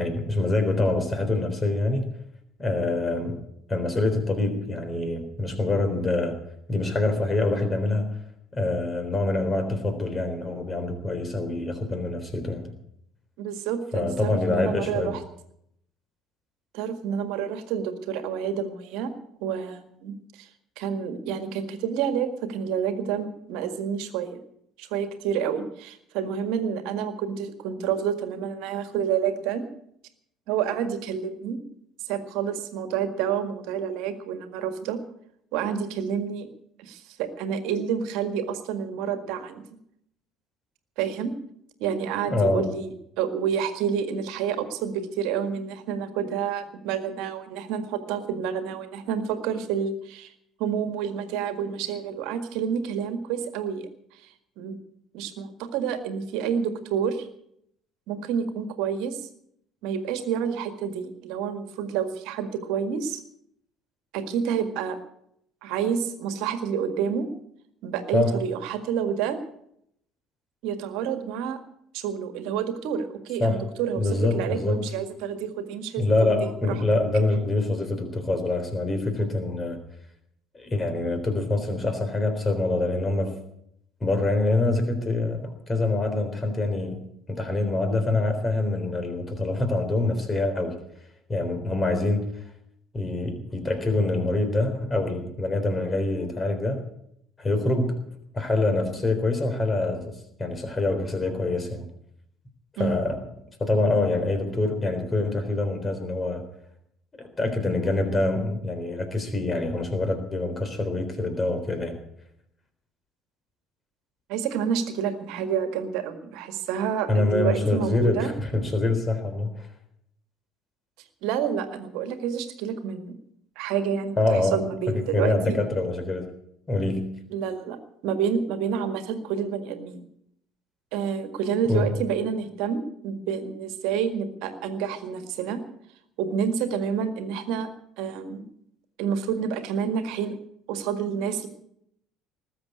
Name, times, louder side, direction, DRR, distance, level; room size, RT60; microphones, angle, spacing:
voice 1, 0.0-2.1 2.6-3.4 3.7-6.4 6.7-8.2 8.5-12.7 13.9-15.2 42.3-42.7 68.1-68.4 73.4-73.6 74.0-74.8 76.0-79.8 80.5-83.4 84.0-87.0 87.3-90.8 91.3-92.4 92.9-96.8 97.4-98.0 98.3-101.9 102.8-103.3 103.6-106.4 107.2-112.0 117.1-119.7 124.2-126.3 126.7-127.1 131.6-131.9, left 2 dB, 25° left, 7 dB, 3.7 m, -25 dB
voice 2, 13.4-15.2 16.7-19.1 19.4-20.5 20.8-24.4 24.8-29.6 30.5-31.6 32.1-35.0 35.5-36.5 36.8-39.6 41.0-41.4 41.8-42.9 43.2-50.3 50.6-53.9 54.6-54.8 55.1-57.3 58.1-59.3 59.8-63.2 64.1-65.0 65.6-67.3 67.8-69.4 70.6-71.6 71.9-76.3 102.8-103.0 114.3-118.3 121.2-123.2 123.6-125.6 127.3-127.8 128.0-130.1 130.9-135.6 136.2-137.7 138.0-138.4 139.0-140.4 140.7-141.5, right 7 dB, 60° right, 8 dB, 1.8 m, -29 dB
19.5 x 7.6 x 9.4 m, 0.73 s
figure-of-eight pair, 55°, 0 cm